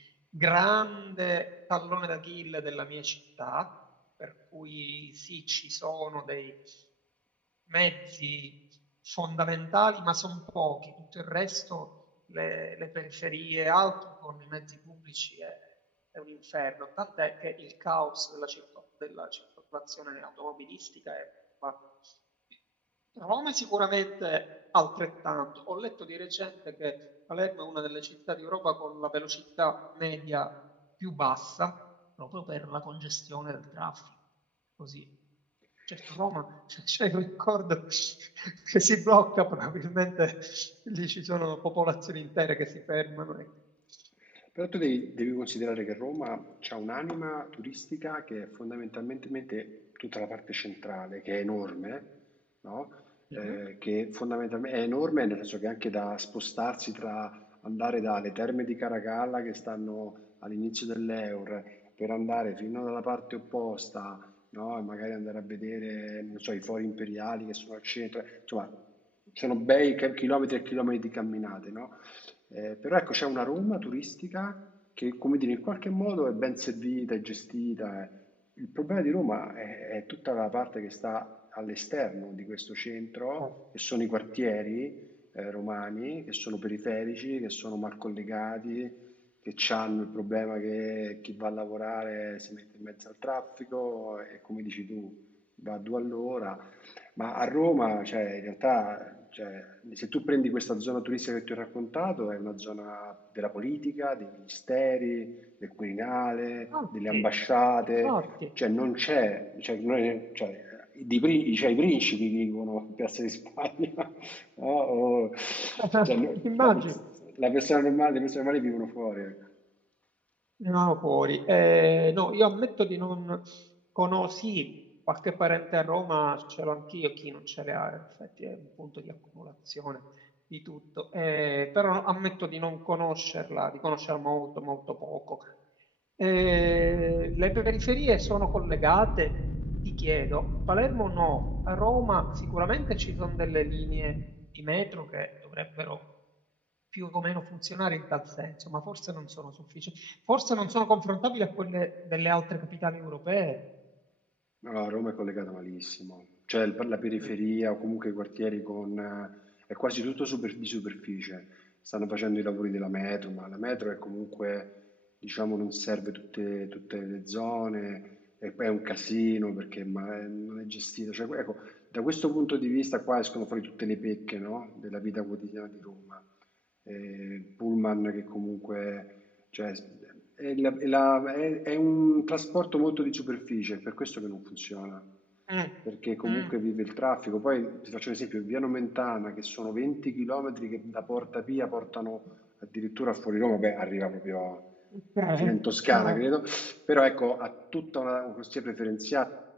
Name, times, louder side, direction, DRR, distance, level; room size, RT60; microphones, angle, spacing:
voice 1, 0.3-1.4 1.7-3.7 4.2-6.5 7.7-8.5 9.1-11.9 12.3-13.9 14.2-15.6 16.1-18.5 19.0-19.3 20.0-21.2 21.6-21.7 23.2-24.4 24.7-26.9 27.3-30.5 31.0-31.7 32.2-33.9 34.8-35.0 35.9-36.4 36.7-43.4 53.4-53.6 83.4-83.5 106.7-107.2 108.0-108.2 115.8-116.1 116.4-116.9 120.6-123.6 124.0-124.7 125.1-128.0 128.4-130.0 130.5-135.4 136.2-139.3 140.0-140.4 140.7-142.2 142.5-144.1 144.5-146.0 146.9-153.6 185.5-185.7 186.2-186.5 195.2-195.5 195.9-196.2, right 2 dB, 20° right, 10 dB, 0.9 m, -30 dB
voice 2, 44.6-49.7 50.0-52.0 52.6-52.9 53.3-57.4 57.6-60.1 60.4-64.2 64.5-68.7 69.4-74.5 75.0-78.1 78.6-81.3 81.5-83.4 83.7-84.9 85.3-88.9 89.4-95.1 95.6-105.3 105.6-108.1 108.6-116.3 116.6-116.8 117.2-119.3 154.6-159.3 159.7-161.4 161.9-164.6 165.2-168.0 168.4-176.2 176.9-179.0 179.5-180.1 180.4-185.0 185.8-192.2 192.6-194.6 195.2-199.2, equal, 10° left, 7 dB, 1.1 m, -31 dB
sound 1, 136.4-144.2, left 1 dB, 80° left, 2.1 m, -32 dB
28.0 x 13.5 x 8.7 m, 1.1 s
head